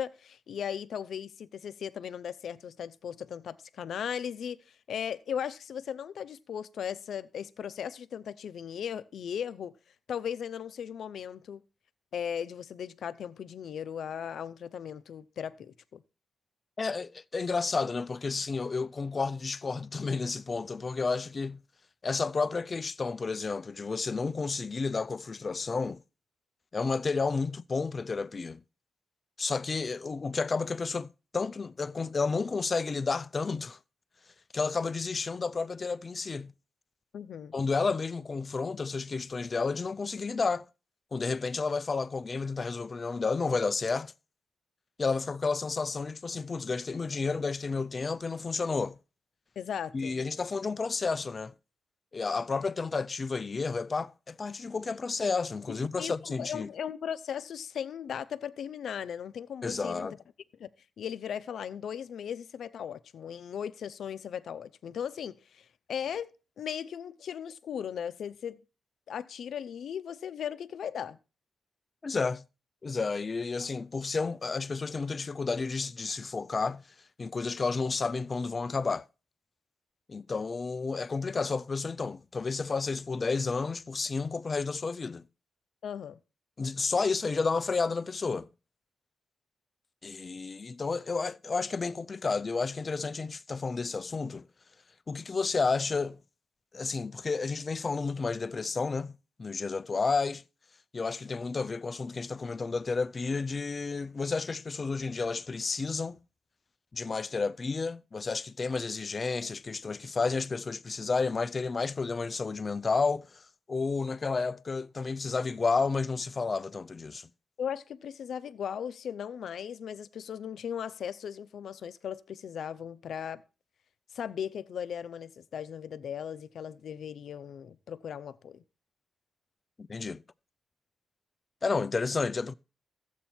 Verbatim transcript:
e aí talvez se T C C também não der certo, você está disposto a tentar psicanálise. É, eu acho que se você não está disposto a, essa, a esse processo de tentativa em erro, e erro, talvez ainda não seja o momento é, de você dedicar tempo e dinheiro a, a um tratamento terapêutico. É, é, é engraçado, né? Porque sim, eu, eu concordo e discordo também nesse ponto, porque eu acho que essa própria questão, por exemplo, de você não conseguir lidar com a frustração é um material muito bom para terapia. Só que o, o que acaba que a pessoa tanto ela não consegue lidar tanto que ela acaba desistindo da própria terapia em si. Uhum. Quando ela mesmo confronta essas questões dela de não conseguir lidar. Quando de repente ela vai falar com alguém, vai tentar resolver o problema dela, não vai dar certo. E ela vai ficar com aquela sensação de tipo assim, putz, gastei meu dinheiro, gastei meu tempo e não funcionou. Exato. E a gente tá falando de um processo, né? A própria tentativa e erro é, pa- é parte de qualquer processo, inclusive o processo E é um, científico. é um processo sem data para terminar, né? Não tem como você ir num Exato. terapeuta e ele virar e falar, em dois meses você vai estar ótimo, em oito sessões você vai estar ótimo. Então, assim, é meio que um tiro no escuro, né? Você, você atira ali e você vê no que que vai dar. Pois é, pois é. E, e, assim, por ser um, as pessoas têm muita dificuldade de, se- de se focar em coisas que elas não sabem quando vão acabar. Então, é complicado. Você fala pra pessoa, então, talvez você faça isso por dez anos, por cinco ou pro resto da sua vida. Aham. Só isso aí já dá uma freada na pessoa. E, então, eu, a- eu acho que é bem complicado. Eu acho que é interessante a gente estar falando desse assunto. O que que você acha, assim, porque a gente vem falando muito mais de depressão, né, nos dias atuais, e eu acho que tem muito a ver com o assunto que a gente está comentando da terapia, de... Você acha que as pessoas hoje em dia, elas precisam de mais terapia? Você acha que tem mais exigências, questões que fazem as pessoas precisarem mais, terem mais problemas de saúde mental? Ou naquela época também precisava igual, mas não se falava tanto disso? Eu acho que precisava igual, se não mais, mas as pessoas não tinham acesso às informações que elas precisavam para saber que aquilo ali era uma necessidade na vida delas e que elas deveriam procurar um apoio. Entendi. É, não, interessante. É,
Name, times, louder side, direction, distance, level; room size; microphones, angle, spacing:
voice 1, 0.0-9.8 10.1-11.6 12.1-16.0 37.1-37.5 49.6-50.2 55.7-56.1 56.4-60.1 60.6-60.7 61.0-66.3 66.6-68.6 69.1-71.2 85.8-86.2 117.6-123.4 124.1-128.6, left 8 dB, 75° left, 0.7 m, -37 dB
voice 2, 16.8-21.6 22.0-26.0 26.7-28.6 29.4-33.8 34.5-36.5 37.5-40.7 41.1-44.1 45.0-49.0 49.9-51.5 52.1-56.7 59.6-60.2 72.0-72.4 72.8-76.8 77.2-79.0 80.1-85.3 86.6-88.5 90.0-94.5 95.1-96.2 96.7-100.4 100.9-106.2 106.9-117.3 129.8-130.2 131.6-132.5, left 4 dB, 35° left, 0.4 m, -31 dB
13.5 x 8.1 x 4.4 m
cardioid pair, 110°, 0 cm